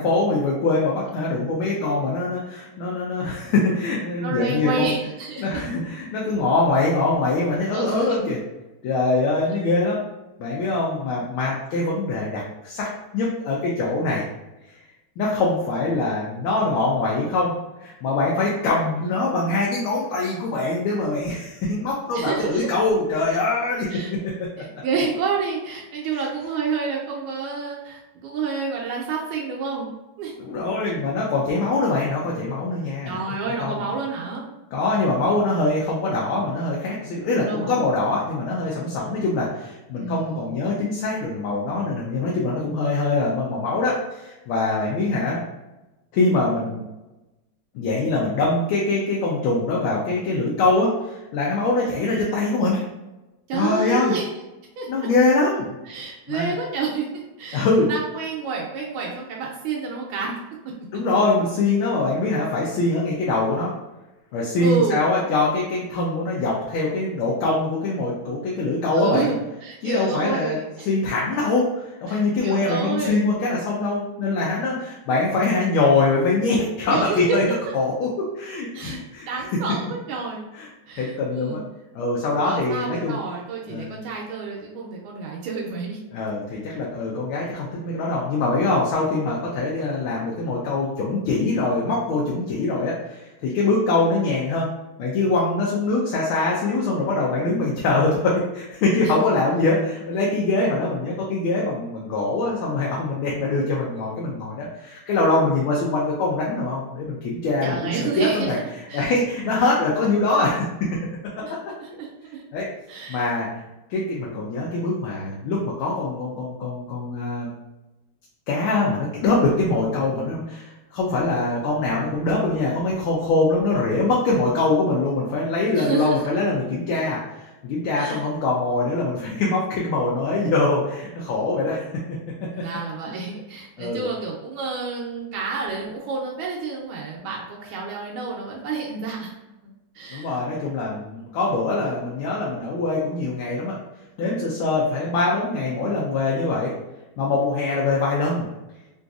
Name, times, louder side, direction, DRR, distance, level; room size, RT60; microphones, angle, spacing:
voice 1, 0.0-4.9 5.4-8.4 8.8-10.0 10.4-14.2 15.2-24.5 26.1-26.2 30.4-33.2 33.4-33.8 34.7-45.4 46.1-46.8 47.7-52.8 53.5-54.1 54.9-55.7 56.3-56.5 57.5-57.9 60.9-63.7 64.3-69.3 69.8-79.3 80.6-80.7 81.0-81.6 81.9-83.2 83.7-83.9 86.1-94.7 95.0-108.6 108.9-110.7 111.5-111.6 112.5-112.7 113.1-113.5 113.9-117.5 118.5-131.8 133.8-134.1 140.1-143.8 144.2-146.7 147.2-148.5, left 3 dB, 90° left, -4 dB, 1.5 m, -23 dB
voice 2, 4.2-5.6 7.7-8.1 22.1-22.7 23.9-24.1 24.6-29.9 30.2-30.3 33.0-34.4 37.3-37.7 39.9-40.5 53.5-54.3 54.8-55.1 55.9-57.1 57.4-60.3 61.2-61.3 64.6-65.0 68.9-70.9 72.1-73.2 76.9-77.2 78.7-79.0 79.3-80.5 80.9-81.7 82.4-86.0 99.0-99.1 107.6-108.6 108.9-109.2 111.4-111.5 111.8-112.4 112.9-113.3 125.7-126.2 128.0-128.2 132.5-139.3 139.9-140.4, right 4 dB, 85° right, -2 dB, 1.4 m, -29 dB
3.8 x 2.6 x 2.3 m, 1.0 s
omnidirectional pair, 2.2 m